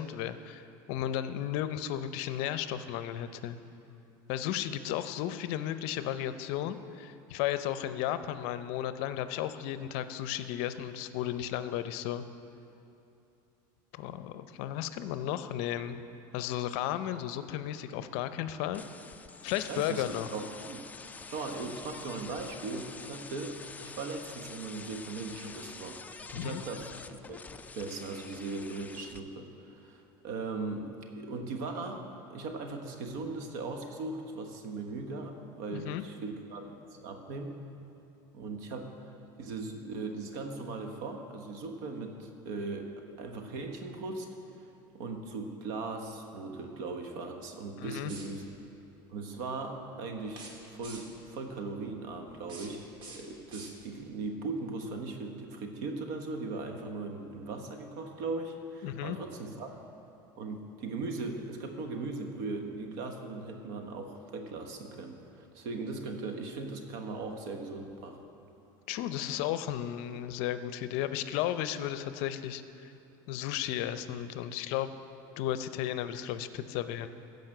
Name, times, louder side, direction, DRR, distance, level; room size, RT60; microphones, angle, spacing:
voice 1, 0.0-3.6 4.3-12.2 13.9-16.0 16.3-18.8 19.4-20.3 26.3-26.6 35.7-36.0 47.8-48.1 58.8-59.2 68.9-72.9 73.3-74.9 75.4-77.1, left 11 dB, 70° left, 12 dB, 0.5 m, -34 dB
sound 1, 18.7-29.2, left 4 dB, 15° left, 0.4 m, -47 dB
voice 2, 19.7-20.0 20.3-20.8 21.3-26.9 27.3-27.4 27.7-29.5 29.8-37.5 38.3-38.9 39.4-42.9 43.2-44.3 44.9-48.4 49.1-59.8 60.3-68.2, right 3 dB, 75° right, 4 dB, 1.3 m, -39 dB
sound 2, 48.0-48.7 50.2-51.3 52.3-54.1, right 3 dB, 50° right, 1.8 m, -49 dB
15.0 x 5.2 x 6.6 m, 2.7 s
supercardioid pair, 125°, 11 cm